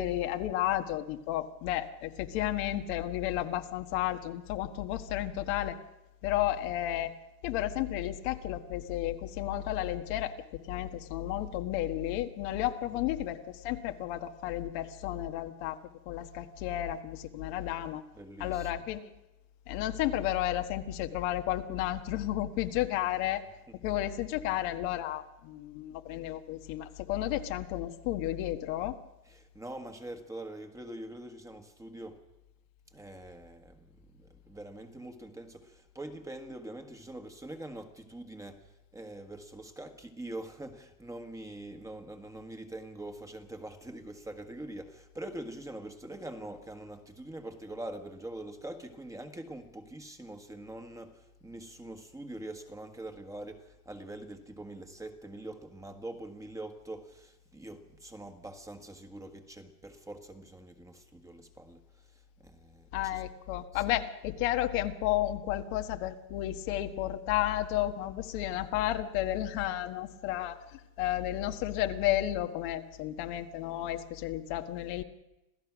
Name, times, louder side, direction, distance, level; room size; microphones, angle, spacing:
voice 1, 0.0-5.8 6.2-7.1 7.4-15.8 16.0-18.0 18.4-19.1 19.7-23.4 23.8-29.0 62.9-75.0, left 13 dB, 65° left, 1.6 m, -32 dB
voice 2, 18.1-18.7 23.7-23.8 29.3-32.2 32.9-63.2 63.7-63.8, right 1 dB, 10° right, 1.6 m, -44 dB
26.5 x 15.5 x 6.2 m
supercardioid pair, 125°, 41 cm